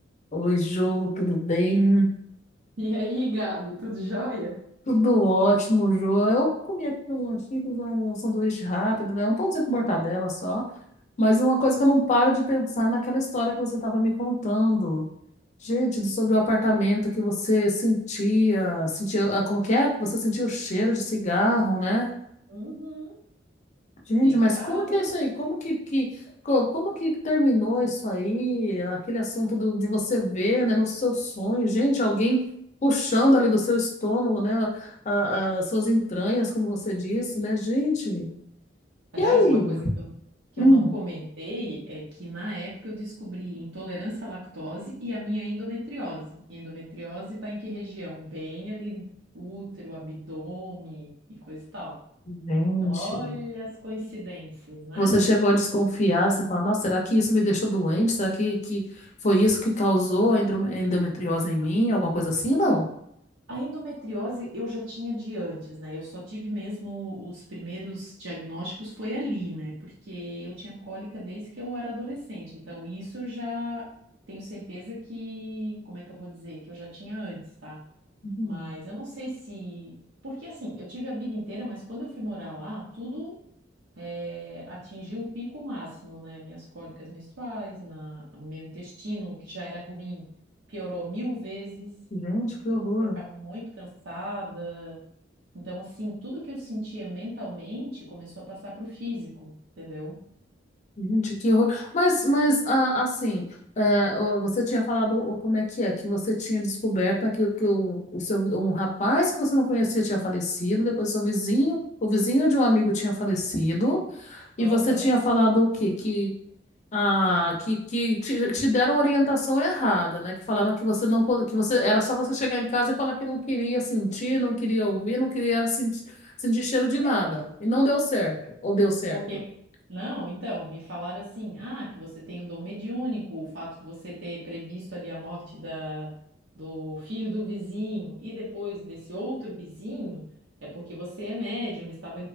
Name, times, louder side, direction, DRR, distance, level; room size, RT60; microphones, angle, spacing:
voice 1, 0.3-2.1 4.9-10.6 11.2-15.0 15.6-22.1 24.1-26.1 26.4-32.4 32.8-38.3 39.2-39.8 40.6-40.9 52.3-53.4 55.0-58.8 59.2-62.9 78.2-78.7 92.1-93.2 101.0-103.4 103.8-116.3 116.9-125.9 126.4-128.4 128.6-129.2, equal, 40° left, 0 dB, 0.5 m, -24 dB
voice 2, 2.8-4.5 22.5-23.1 24.2-25.1 39.1-40.1 40.5-49.0 49.3-51.1 51.5-51.9 52.8-55.2 60.5-61.4 63.5-73.9 74.3-77.8 78.4-79.9 80.2-83.3 84.0-90.2 90.7-91.9 93.2-95.0 95.5-99.5 99.8-100.2 114.6-115.1 129.1-129.5 129.9-136.1 136.5-140.2 140.6-142.3, equal, 75° right, -7 dB, 0.7 m, -35 dB
2.9 x 2.1 x 2.5 m, 0.72 s
head